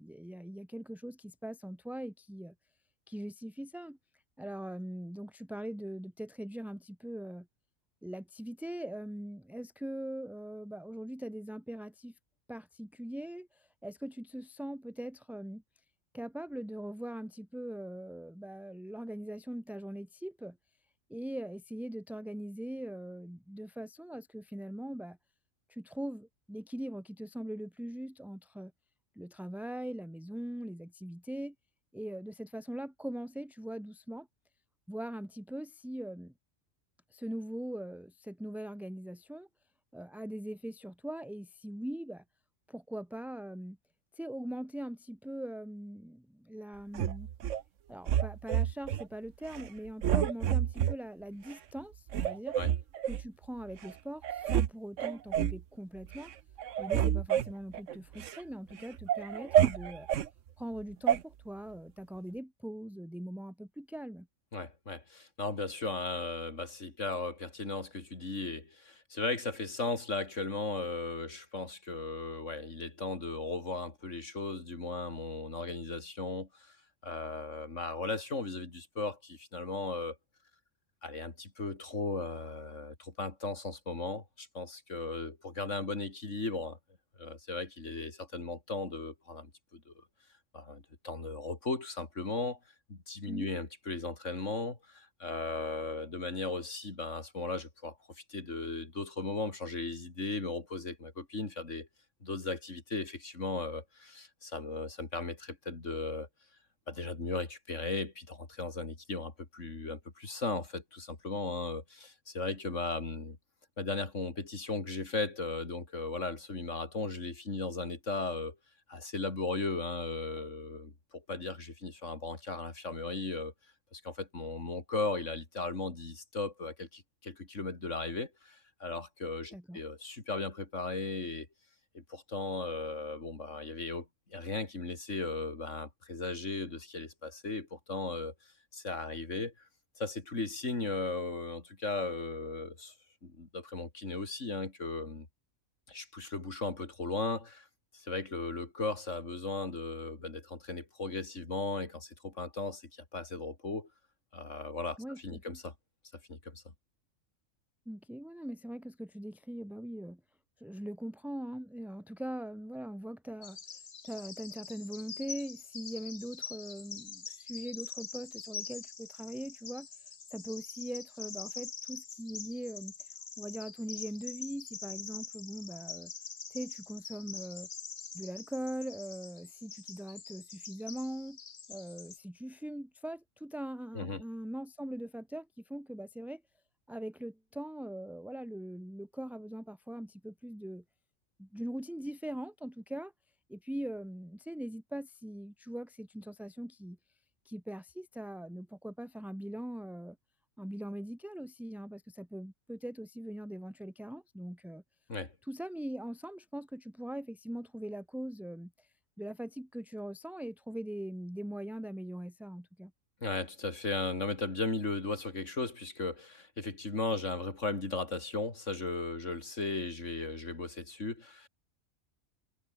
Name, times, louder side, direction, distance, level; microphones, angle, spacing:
voice 1, 0.0-2.5 3.1-4.0 4.4-7.5 8.0-12.2 12.5-15.6 16.1-20.6 21.1-25.2 25.7-28.7 29.2-31.5 31.9-34.3 34.9-36.3 37.1-39.5 39.9-42.2 42.7-43.8 44.1-47.3 47.9-52.6 53.1-56.3 56.8-60.1 60.6-64.3 93.3-93.5 129.5-129.8 155.0-155.6 157.9-160.2 160.6-163.6 164.0-172.9 173.4-176.1 176.5-177.7 178.1-181.4 181.7-186.4 186.9-190.8 191.4-193.1 193.5-197.0 197.4-200.2 200.6-204.8 205.4-208.9 209.2-212.9, right 1 dB, ahead, 1.0 m, -41 dB
sound 1, 46.9-47.6 48.1-49.0 49.5-49.7 50.0-51.0 51.5-51.6 52.1-53.2 53.8-53.9 54.2-54.7 55.0-55.6 56.1-56.3 56.6-58.4 58.8-60.3 61.1-61.2, right 10 dB, 70° right, 1.1 m, -29 dB
voice 2, 64.5-76.8 77.0-80.2 81.0-86.8 87.2-89.9 90.5-92.6 92.9-98.0 98.3-101.9 102.2-106.3 106.9-113.4 113.8-118.6 118.9-123.5 123.9-131.5 131.9-138.3 138.7-139.5 140.0-142.9 143.2-145.3 145.9-147.7 147.9-153.9 154.3-155.0 155.2-155.7 156.3-156.6 183.9-184.2 205.1-205.3 213.2-221.5, left 3 dB, 65° left, 3.6 m, -36 dB
Bird vocalization bird call bird song, 163.4-182.2, left 6 dB, 45° left, 1.2 m, -45 dB
omnidirectional pair, 1.4 m